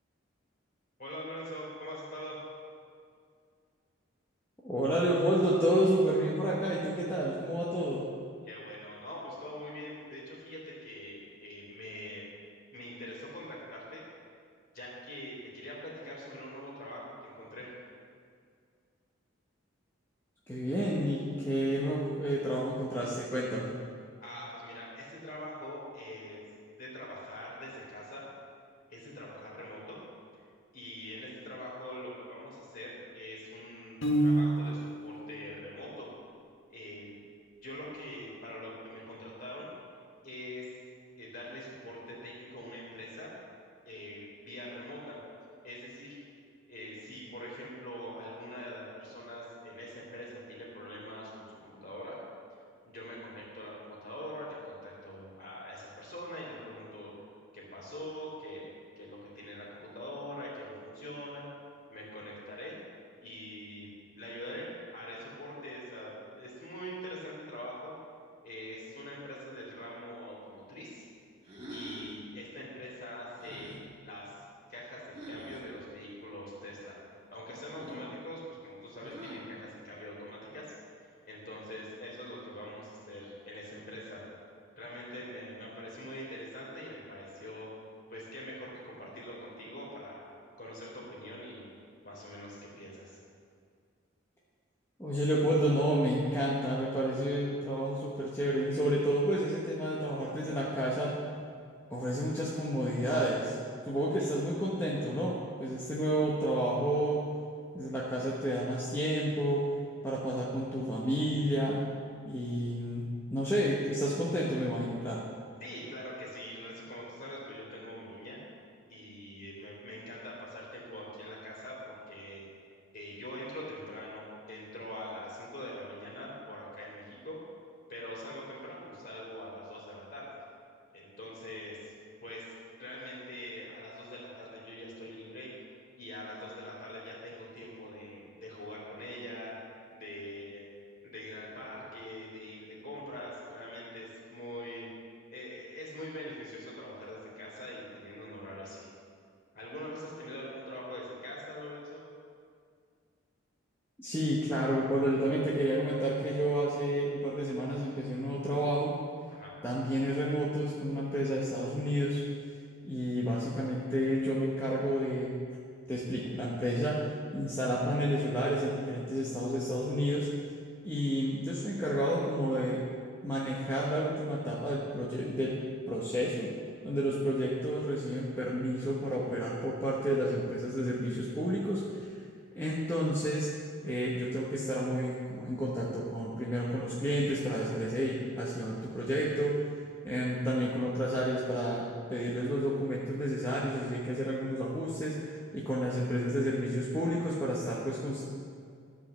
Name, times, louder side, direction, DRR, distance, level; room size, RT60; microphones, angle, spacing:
voice 1, 1.0-2.4 8.4-12.3 12.7-14.0 14.7-17.7 24.2-26.4 26.8-28.3 28.9-30.0 30.7-36.1 36.7-37.2 37.6-39.7 40.2-40.7 41.2-43.3 43.8-45.2 45.6-46.2 46.7-52.2 52.8-57.1 57.5-61.5 61.9-62.8 63.2-63.9 64.1-67.9 68.4-71.1 71.7-74.3 74.7-77.0 77.3-80.7 81.0-84.2 84.8-87.7 88.1-90.2 90.6-91.6 92.0-93.2 104.2-104.4 115.6-118.4 118.9-122.4 122.9-127.4 127.9-130.4 130.9-131.9 132.2-135.5 136.0-140.7 141.0-144.9 145.3-148.9 149.5-152.1 159.3-159.5 180.3-180.5, left 1 dB, 45° left, -4 dB, 3.4 m, -44 dB
voice 2, 4.6-8.1 20.5-23.7 95.0-101.1 101.9-103.6 103.8-107.2 107.7-109.6 110.0-111.8 112.2-113.0 113.3-115.2 154.0-158.9 159.6-162.2 162.8-165.4 165.9-167.0 167.3-170.3 170.8-172.8 173.2-175.6 175.9-176.5 176.8-182.1 182.5-183.5 183.8-189.6 190.0-198.2, equal, 10° left, -6 dB, 1.1 m, -30 dB
Piano, 34.0-35.0, right 1 dB, 80° left, 1.6 m, -27 dB
Disappointed and happily surprised creature, 71.4-72.2 73.4-73.8 75.1-75.6 77.8-78.1 79.0-79.5, right 1 dB, 25° right, 1.9 m, -45 dB
13.0 x 5.2 x 7.2 m, 2.2 s
head